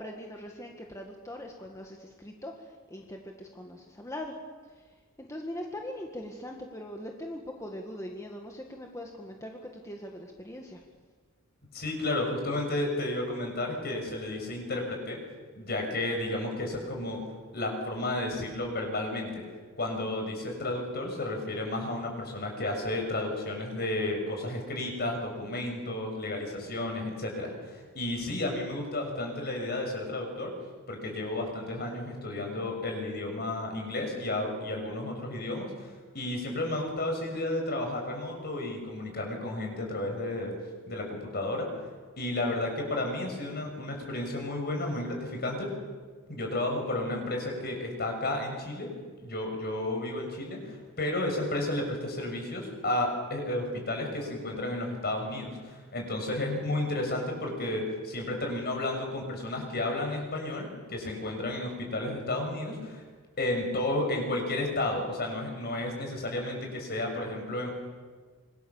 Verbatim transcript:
aprendido recién que traductor es cuando haces escrito e intérprete es cuando haces hablado. Entonces, mira, está bien interesante, pero le tengo un poco de duda y miedo. No sé qué me puedes comentar, creo que tú tienes algo de experiencia. Sí, claro, justamente te iba a comentar que se le dice intérprete, ya que digamos que esa es como la forma de decirlo verbalmente. Cuando dices traductor se refiere más a una persona que hace traducciones de cosas escritas, documentos, legalizaciones, etcétera. Y sí, a mí me gusta bastante la idea de ser traductor, porque llevo bastantes años estudiando el idioma inglés y, a, y algunos otros idiomas, y siempre me ha gustado esa idea de trabajar remoto y comunicarme con gente a través de, de la computadora. Y la verdad que para mí ha sido una, una experiencia muy buena, muy gratificante. Yo trabajo para una empresa que está acá en Chile, yo, yo vivo en Chile, pero esa empresa le presta servicios a, a hospitales que se encuentran en los Estados Unidos. Entonces es muy interesante porque siempre termino hablando con personas que hablan español, que se encuentran en hospitales de Estados Unidos, en, todo, en cualquier estado. O sea, no es, no es necesariamente que sea, por ejemplo, en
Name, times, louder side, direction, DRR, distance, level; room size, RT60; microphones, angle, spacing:
voice 1, 0.0-4.4 4.6-10.9, left 1 dB, 15° left, 1 dB, 1.9 m, -41 dB
voice 2, 11.7-15.2 15.5-17.2 17.5-19.4 19.8-30.5 30.9-40.5 40.9-41.7 42.2-45.7 46.3-48.9 49.2-63.0 63.4-67.7, left 1 dB, 50° left, 2 dB, 6.5 m, -32 dB
26.0 x 25.5 x 7.3 m, 1.5 s
head